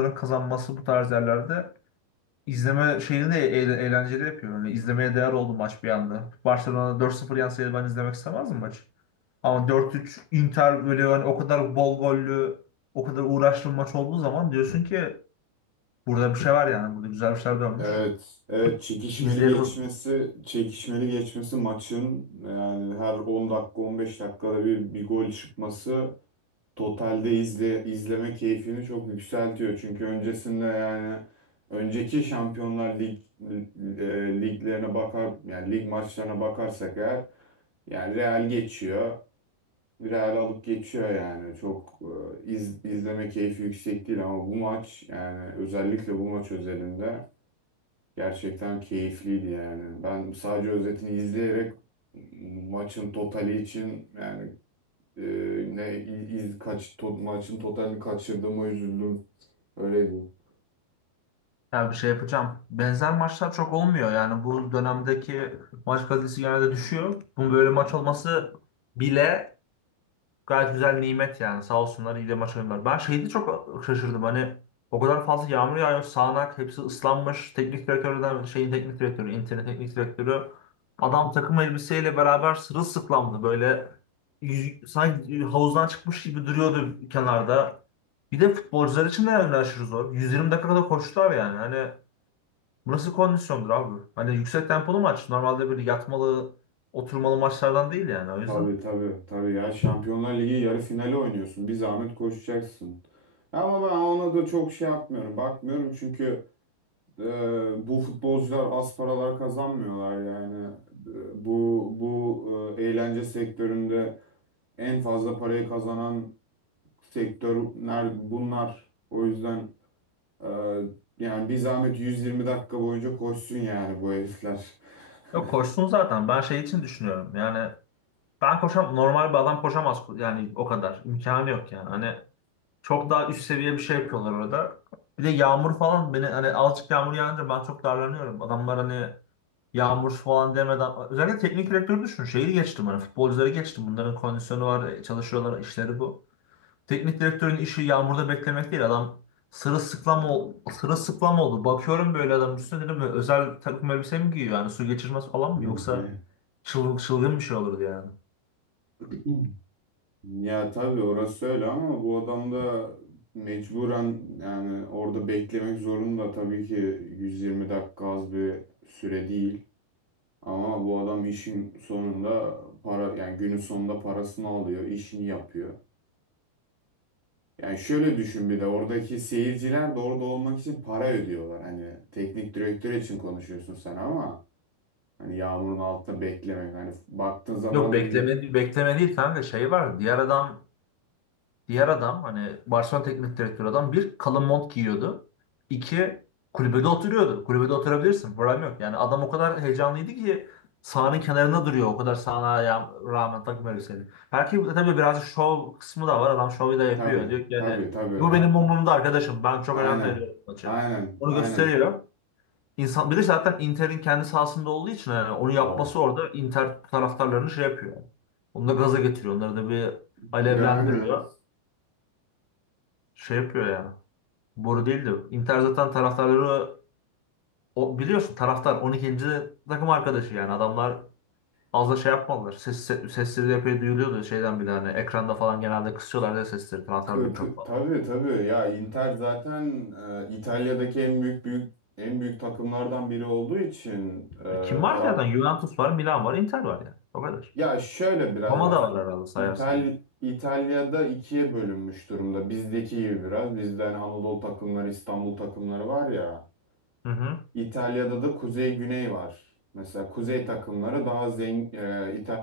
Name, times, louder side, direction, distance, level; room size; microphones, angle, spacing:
voice 1, 0.0-1.7 2.5-8.8 9.4-12.6 13.0-15.2 16.1-18.0 19.2-19.7 61.7-68.5 69.0-69.5 70.5-74.6 74.9-80.6 81.0-83.9 84.4-87.7 88.3-92.0 92.9-96.5 96.9-98.7 99.8-99.9 125.3-127.7 128.4-132.2 132.8-134.8 135.2-139.1 139.7-146.2 146.9-149.2 149.5-156.1 156.7-158.1 187.7-190.6 191.7-195.2 195.7-196.2 196.5-200.6 200.8-207.8 208.2-210.3 210.6-210.7 211.2-212.0 212.8-218.0 218.6-220.0 220.3-221.2 223.2-223.9 224.6-226.8 227.8-231.1 231.7-237.5 244.5-247.5 248.5-249.6 257.0-257.4, left 10 dB, 75° left, 2.7 m, -25 dB
voice 2, 17.8-26.1 26.8-31.2 31.7-33.1 33.4-37.2 37.9-39.2 40.0-47.2 48.2-51.7 52.1-54.5 55.2-59.2 59.8-60.2 98.5-102.9 103.5-106.4 107.2-114.1 114.8-116.3 117.1-118.8 119.1-119.7 120.4-120.9 121.2-125.5 155.5-156.1 159.2-159.5 160.2-163.0 163.3-168.6 168.9-169.6 170.4-175.7 177.6-184.4 185.2-188.2 207.0-207.3 207.6-208.3 209.7-210.2 210.6-211.6 215.6-215.9 220.6-221.1 237.1-241.6 242.0-245.1 247.5-248.8 249.4-250.0 250.2-256.4 257.5-259.4 259.7-262.4, right 2 dB, 35° right, 1.3 m, -29 dB
12.0 x 12.0 x 2.3 m
omnidirectional pair, 4.8 m